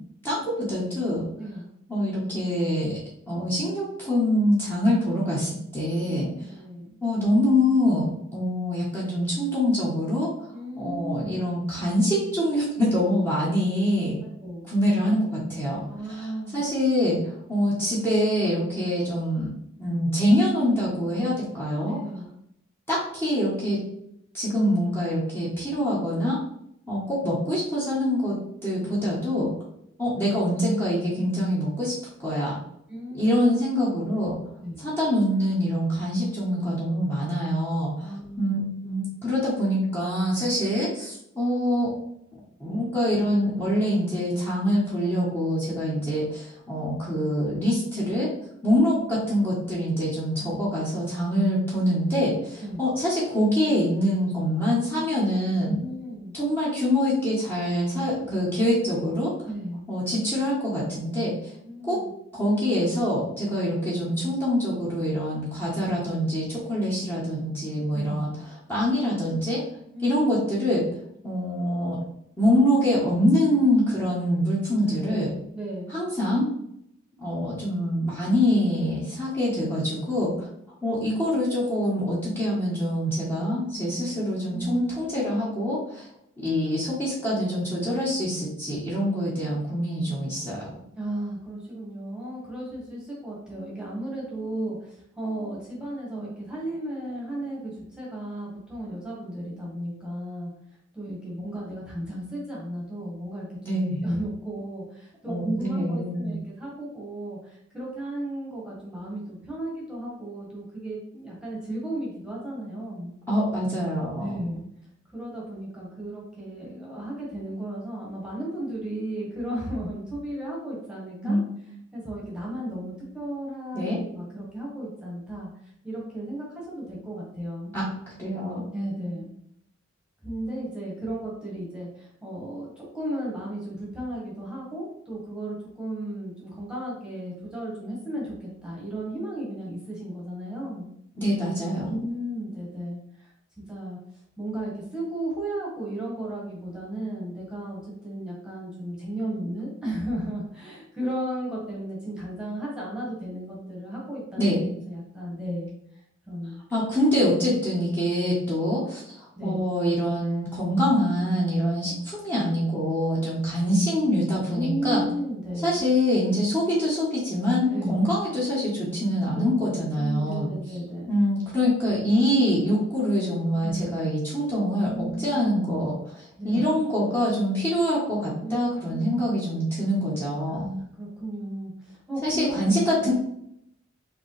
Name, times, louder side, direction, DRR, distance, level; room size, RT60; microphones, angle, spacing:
voice 1, 0.2-1.2 1.9-2.9 3.3-6.3 7.0-10.3 10.8-14.2 14.7-17.2 17.5-19.5 19.8-22.0 22.9-23.8 24.3-26.4 26.9-28.4 28.6-29.5 30.0-31.9 32.2-32.5 33.1-34.4 34.8-38.1 38.4-41.9 42.6-48.3 48.6-55.8 56.3-59.3 59.9-61.5 61.8-62.0 62.3-68.3 68.7-69.6 70.0-70.8 71.2-72.0 72.4-75.3 75.9-76.5 77.2-80.5 80.8-86.0 86.4-90.8 103.6-104.0 105.3-106.3 113.3-114.4 121.2-121.4 123.7-124.0 127.7-127.8 128.2-128.7 141.2-142.0 154.4-154.6 156.7-165.0 165.6-170.5 171.1-180.7 182.2-183.1, equal, 10° left, -8 dB, 1.4 m, -25 dB
voice 2, 6.0-7.0 10.5-11.8 14.2-14.7 15.9-16.6 21.8-22.3 28.8-29.3 32.9-33.5 34.6-34.9 38.0-38.6 48.7-49.0 50.4-50.7 52.6-52.8 55.8-56.3 59.4-59.8 61.6-62.1 67.9-68.3 69.9-70.2 74.8-75.2 75.5-76.0 84.5-85.4 90.9-100.5 100.9-103.8 104.0-113.1 114.2-114.6 115.1-121.4 121.9-125.5 125.8-127.8 128.7-129.3 130.2-140.8 141.9-143.3 143.7-144.0 144.4-154.5 154.9-155.7 156.3-156.6 159.4-159.6 164.5-165.9 167.7-168.0 169.3-171.1 173.6-173.9 174.8-175.5 176.4-176.6 178.4-179.2 180.5-182.7 183.0-183.1, right 1 dB, 5° right, -5 dB, 1.5 m, -34 dB
5.0 x 3.1 x 3.3 m, 0.74 s
head